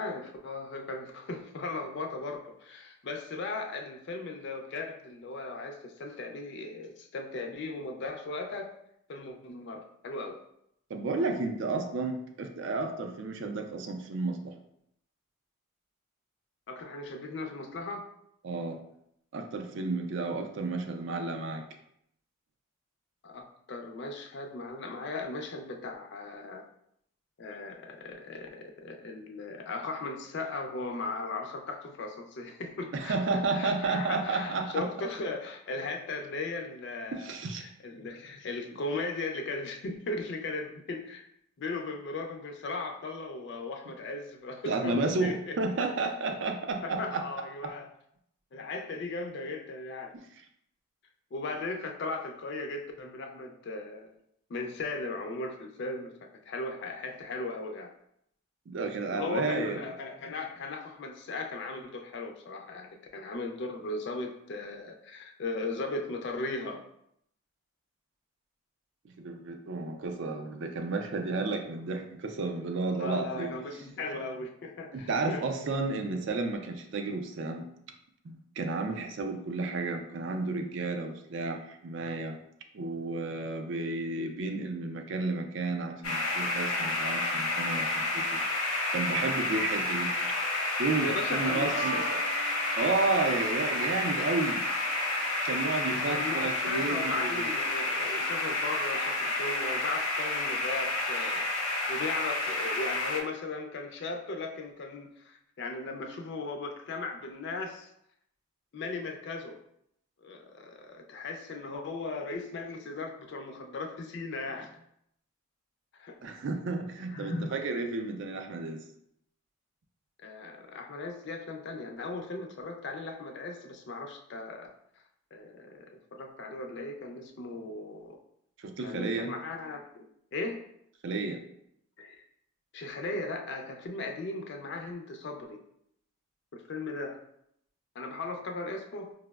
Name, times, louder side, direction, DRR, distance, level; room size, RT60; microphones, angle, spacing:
voice 1, 0.0-8.7 9.1-10.4 16.7-18.1 23.2-26.6 27.4-37.3 37.6-41.3 41.6-45.6 46.8-47.9 48.5-50.1 51.3-54.1 54.5-56.1 56.5-57.9 59.1-66.8 73.0-75.4 91.0-92.2 96.1-107.9 108.7-109.6 110.2-114.7 116.0-116.2 117.1-117.6 120.2-124.7 125.3-128.2 128.8-130.1 130.3-130.6 132.0-132.2 132.7-135.6 136.5-137.2 138.0-139.1, left 3 dB, 50° left, 3 dB, 0.4 m, -37 dB
voice 2, 10.9-14.5 18.4-18.8 19.3-21.6 32.9-34.9 37.1-37.6 44.7-47.2 58.7-59.8 69.0-73.5 74.9-77.7 78.2-82.4 82.7-88.4 88.7-90.1 90.8-92.0 92.8-94.6 95.4-97.5 116.2-118.8 128.6-129.3 131.0-131.4, right 3 dB, 55° right, 5 dB, 0.4 m, -32 dB
sound 1, 86.0-103.2, left 2 dB, 85° left, 0.7 m, -30 dB
sound 2, 91.7-98.3 99.1-99.5, right 6 dB, 35° right, 0.7 m, -44 dB
4.8 x 2.0 x 2.2 m, 0.74 s
head